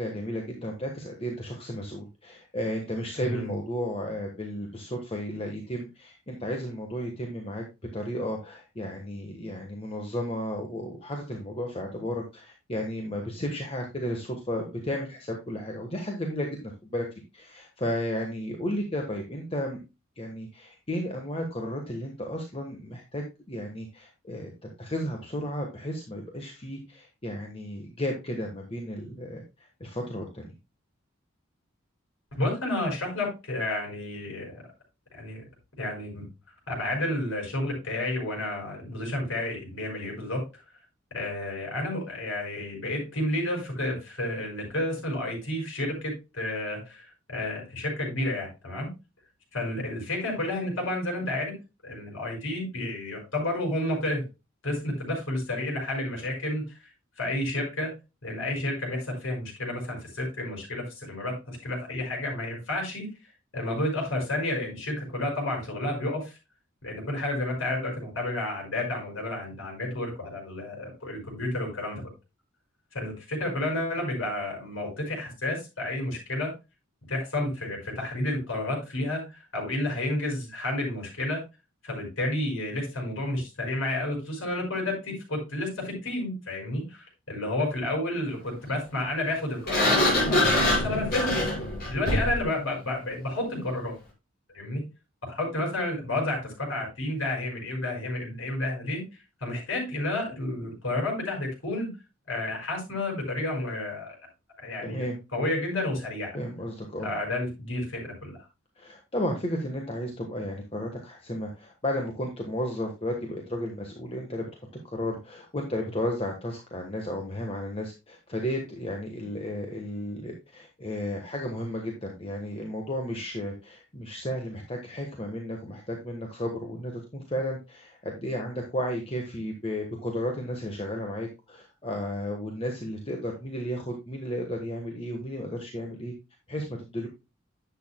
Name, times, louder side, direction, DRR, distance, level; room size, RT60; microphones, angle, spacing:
voice 1, 0.0-7.6 7.9-17.0 17.3-19.8 20.2-24.5 24.8-30.5 104.8-105.2 106.3-107.1 108.8-114.5 114.8-136.1 136.5-137.1, equal, 25° left, 2 dB, 1.3 m, -33 dB
voice 2, 32.3-34.6 35.1-35.4 35.8-36.2 36.7-40.4 41.1-48.9 49.5-51.5 51.8-54.2 54.6-56.6 57.2-57.9 58.2-63.1 63.5-66.3 66.8-72.1 72.9-76.5 77.1-79.3 79.5-81.4 81.8-91.4 91.9-93.9 94.5-94.8 95.2-99.0 99.4-101.9 102.3-104.2 104.6-105.1 105.3-106.4 107.0-108.4, left 1 dB, 75° left, 1 dB, 5.4 m, -31 dB
Sliding door, 89.7-92.4, left 1 dB, 45° left, 5.1 m, -24 dB
10.5 x 8.3 x 2.2 m, 0.26 s
head